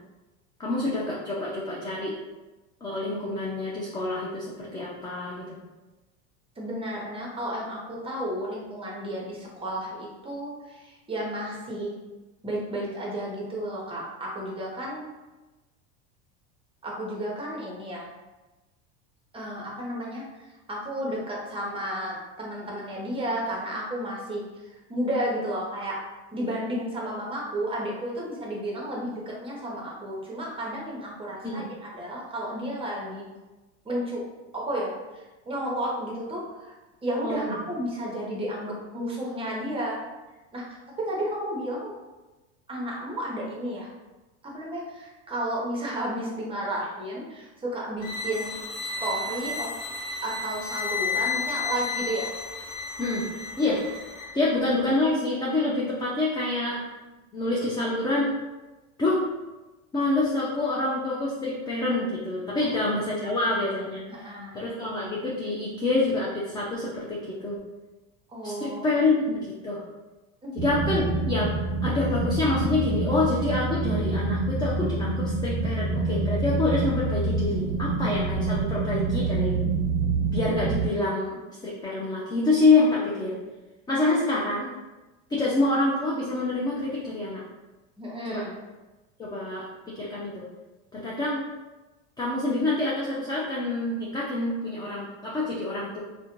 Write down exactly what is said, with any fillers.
kamu sudah gak coba-coba cari uh, lingkungannya di sekolah itu seperti apa gitu? Sebenarnya kalau yang aku tahu lingkungan dia di sekolah itu ya masih baik-baik aja gitu loh Kak. Aku juga kan aku juga kan ini ya uh, apa namanya aku dekat sama teman-temannya dia karena aku masih muda gitu loh, kayak dibanding sama mamaku, adikku itu bisa dibilang lebih dekatnya sama aku. Cuma kadang yang aku rasain hmm. adalah kalau dia lagi mencu apa ya nyolot gitu tuh ya udah hmm. aku bisa jadi dianggap musuhnya dia. Nah tapi tadi kamu bilang anakmu ada ini ya apa namanya kalau misal habis dimarahin suka bikin story oh, atau saluran, maksudnya live gitu ya? Hmm, iya. Dia bukan bukan live sih, tapi lebih tepatnya kayak nulis di saluran. Duh, males aku orang tuaku strict parent gitu. Tapi dalam bahasa Jawa biasanya. Terus kalau nggak gitu di I G juga update satu seperti gitu. Oh. Strict parent gitu. Jadi aku kan ya ada bagusnya, maksudnya gini. Oh jadi aku dari anakku itu aku dianggap strict parent. Oke, berarti aku harus memperbaiki diri. Apa yang harus aku perbaiki dari biar gak dibilang strict parent lagi, itu sih yang tak pikir. Masalah sekarang tidak semua orang tua bisa menerima kritik dari anak. Coba, coba pikirkan itu. Terkadang kamu sendiri nanti ada suatu saat kan nikah dan punya orang apa jadi orang tua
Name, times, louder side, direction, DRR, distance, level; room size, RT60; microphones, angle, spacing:
voice 1, 0.6-2.1 2.8-5.6 31.4-31.7 37.2-37.6 53.0-53.3 53.6-53.8 54.3-56.8 57.3-58.4 59.0-59.2 59.9-64.1 64.5-67.6 68.4-69.8 70.5-79.5 80.3-83.4 83.9-84.7 85.3-87.4 88.2-88.4 89.2-90.4 90.9-91.5 92.2-96.0, left 2 dB, 15° left, -5 dB, 0.3 m, -27 dB
voice 2, 6.6-11.9 12.4-15.0 16.8-18.0 19.3-24.4 24.9-26.0 26.3-33.3 33.8-34.2 34.5-36.7 37.0-40.0 40.5-41.9 42.7-43.9 44.5-48.5 49.0-49.7 50.2-52.3 62.7-62.9 63.3-63.4 64.1-64.6 68.3-68.8 70.4-70.5 88.0-88.6, right 1 dB, 15° right, -3 dB, 0.7 m, -32 dB
sound 1, 48.0-54.3, left 4 dB, 50° left, 0.6 m, -32 dB
sound 2, 70.6-80.9, right 3 dB, 65° right, 0.5 m, -27 dB
2.4 x 2.1 x 2.9 m, 1.1 s
supercardioid pair, 105°, 35 cm